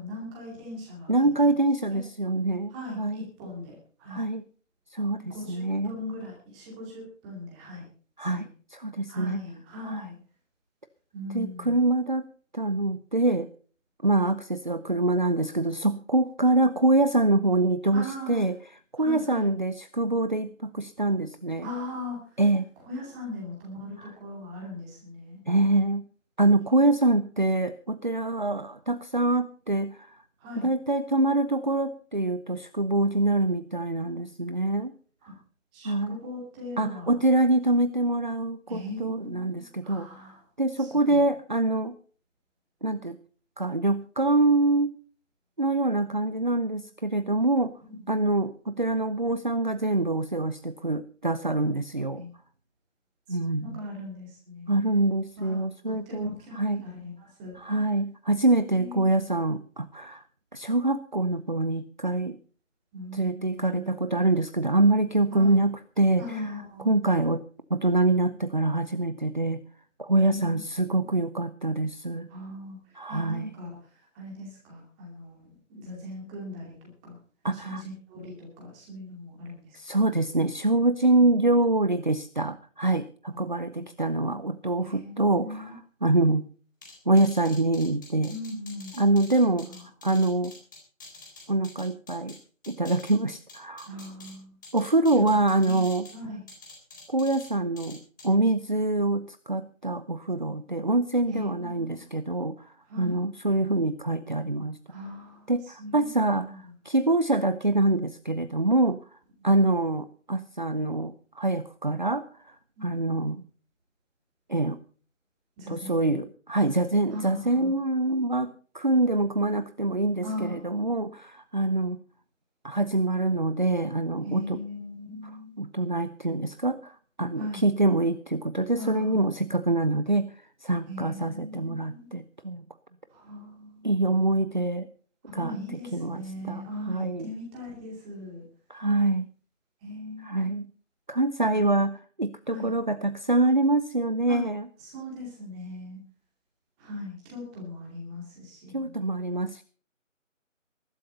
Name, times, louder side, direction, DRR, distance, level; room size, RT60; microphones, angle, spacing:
voice 1, 0.0-1.1 1.4-1.5 1.9-2.0 2.7-4.2 5.2-7.8 8.2-8.4 9.1-10.2 11.1-11.8 17.9-18.4 19.0-19.5 21.6-22.4 22.8-25.4 26.8-26.9 30.4-30.7 35.2-35.3 35.7-37.2 38.7-40.4 40.8-41.2 48.0-48.3 52.1-52.3 53.3-54.7 55.4-57.7 58.6-59.1 62.9-64.1 65.3-65.6 66.2-66.9 70.2-70.6 71.0-71.2 72.3-77.2 77.5-80.1 83.3-83.5 83.7-83.8 84.8-85.7 88.3-89.0 89.7-89.8 93.8-94.5 95.1-95.8 96.1-96.4 101.3-102.0 102.8-103.1 104.9-105.5 105.8-106.7 112.8-113.0 115.6-116.2 117.1-117.7 120.2-120.6 124.2-125.6 127.4-127.6 128.8-129.2 130.9-132.1 133.1-133.9 135.3-138.4 139.8-140.4 142.5-142.7 144.3-144.4 144.8-146.0 146.8-149.0, left 1 dB, 5° right, -2 dB, 2.7 m, -39 dB
voice 2, 1.1-3.2 4.1-4.4 4.9-5.9 8.2-9.4 9.8-10.0 11.3-12.2 12.5-13.5 14.0-18.6 18.9-21.7 22.4-22.7 24.0-24.1 25.5-26.0 26.4-30.2 30.6-34.9 35.8-36.2 36.8-40.1 40.6-42.0 42.8-43.2 43.6-45.0 45.6-47.7 48.1-52.2 53.3-53.8 54.7-56.8 57.5-60.2 60.5-62.4 63.1-66.2 66.8-67.4 67.7-69.6 70.0-72.3 73.0-73.5 77.4-77.8 79.7-85.7 86.0-86.5 87.1-88.3 89.0-89.7 90.0-90.5 91.5-92.4 92.7-93.9 94.7-96.1 97.1-98.0 98.2-104.8 105.5-109.0 109.4-112.6 112.8-113.4 114.5-114.8 115.7-122.0 122.6-124.6 125.6-130.3 130.6-132.6 133.8-134.9 135.3-137.3 138.7-139.3 140.2-140.7 141.1-144.6 148.7-149.6, right 2 dB, 35° right, 12 dB, 0.7 m, -25 dB
Clicks (Technology), 86.8-92.4 92.6-94.3 94.6-96.1 96.5-97.5 97.8-98.3, left 3 dB, 15° left, 3.7 m, -47 dB
20.0 x 12.0 x 4.1 m, 0.43 s
figure-of-eight pair, 170°, 39 cm